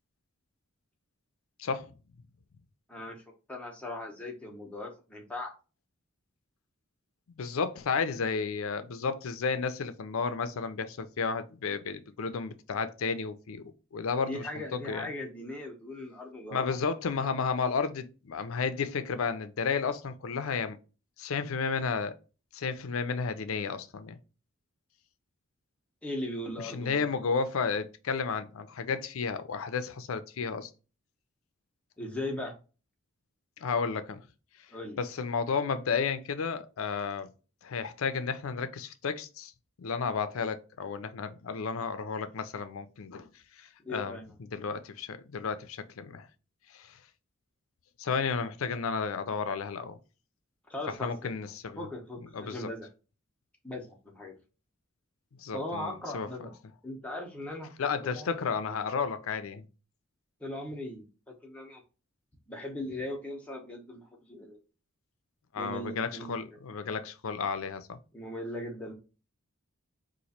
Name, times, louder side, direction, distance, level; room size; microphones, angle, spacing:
voice 1, 1.6-1.9 7.4-13.6 13.9-15.1 16.5-20.8 21.2-22.1 22.5-24.2 26.6-30.7 33.6-34.2 35.0-37.3 37.6-39.5 39.8-43.3 43.6-46.3 46.7-46.9 48.0-50.0 51.0-51.9 52.3-52.7 55.4-56.3 57.8-59.6 65.5-68.0, left 5 dB, 70° left, 0.5 m, -32 dB
voice 2, 2.9-3.2 3.5-5.5 14.3-16.8 26.0-27.1 32.0-32.5 34.7-35.0 43.8-44.3 50.7-51.3 51.8-52.9 53.6-54.3 55.5-56.5 56.8-57.7 58.0-58.4 60.4-61.1 61.4-61.8 62.5-64.6 65.6-66.4 68.1-68.9, left 1 dB, 5° left, 0.9 m, -39 dB
3.0 x 2.5 x 4.1 m
head